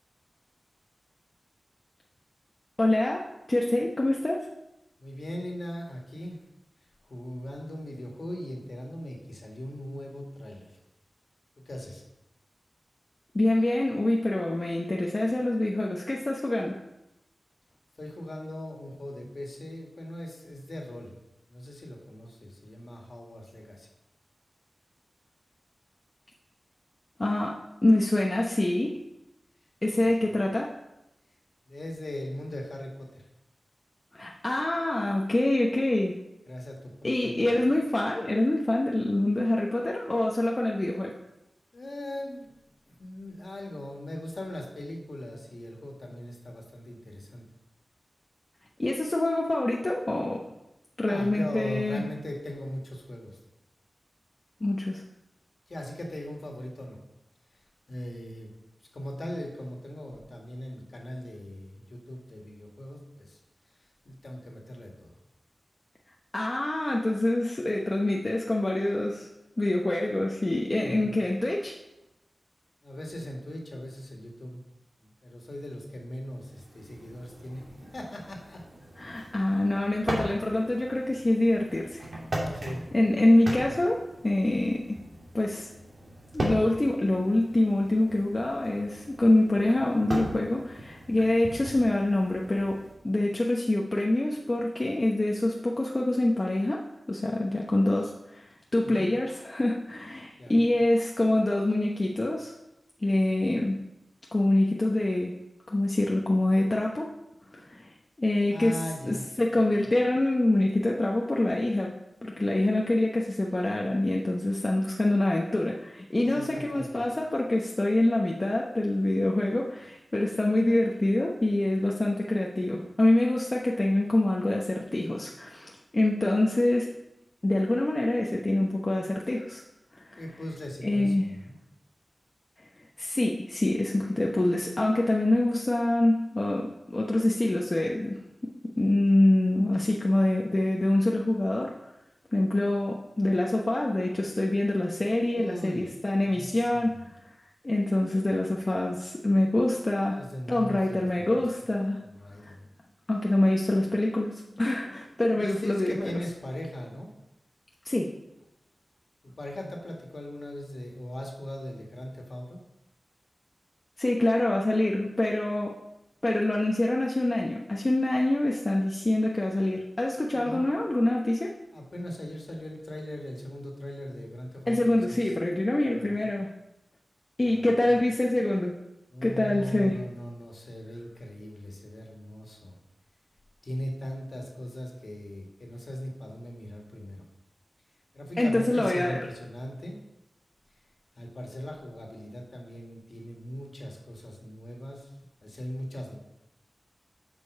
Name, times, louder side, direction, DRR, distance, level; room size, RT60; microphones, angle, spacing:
voice 1, 2.8-3.2 3.5-4.5 13.3-16.8 27.2-29.0 29.8-30.7 34.1-36.2 37.0-41.1 48.8-50.4 51.0-52.0 54.6-55.0 66.3-69.3 69.6-71.7 79.0-82.0 82.9-85.0 85.3-85.7 86.3-92.8 93.0-96.8 97.1-102.5 103.0-103.8 104.3-105.3 105.7-107.1 107.5-107.9 108.2-108.8 109.0-111.9 112.2-126.9 127.4-129.6 130.0-130.2 130.8-131.3 133.0-141.7 142.3-147.1 147.6-150.2 150.5-152.0 152.4-152.5 153.1-156.2 157.8-158.1 164.0-165.7 166.2-171.5 174.7-176.5 177.4-178.7 179.2-180.0 188.4-189.2, left 1 dB, 35° left, -1 dB, 0.9 m, -25 dB
voice 2, 5.0-6.4 7.1-10.7 11.6-12.0 18.0-21.1 21.5-23.9 30.0-30.1 31.7-33.2 36.5-37.6 41.7-42.5 42.9-47.5 51.0-53.4 55.7-57.0 57.9-58.5 58.9-63.4 63.8-65.1 70.8-71.2 72.8-74.6 75.0-77.6 77.9-78.6 79.0-79.1 82.5-82.8 98.8-99.1 100.4-100.6 108.5-109.3 116.2-117.0 130.2-131.6 145.3-145.9 146.2-147.1 150.2-151.4 152.0-152.6 155.3-157.1 159.2-162.6 170.3-170.6 171.7-175.3 175.9-176.3 177.4-178.0 179.1-182.8 183.6-187.3 188.1-190.0 191.2-196.2, equal, 60° left, 0 dB, 2.0 m, -39 dB
sound 1, 76.4-92.9, right 1 dB, 60° right, 2.6 m, -39 dB
8.2 x 5.3 x 6.4 m, 0.91 s
wide cardioid pair, 75°, 0 cm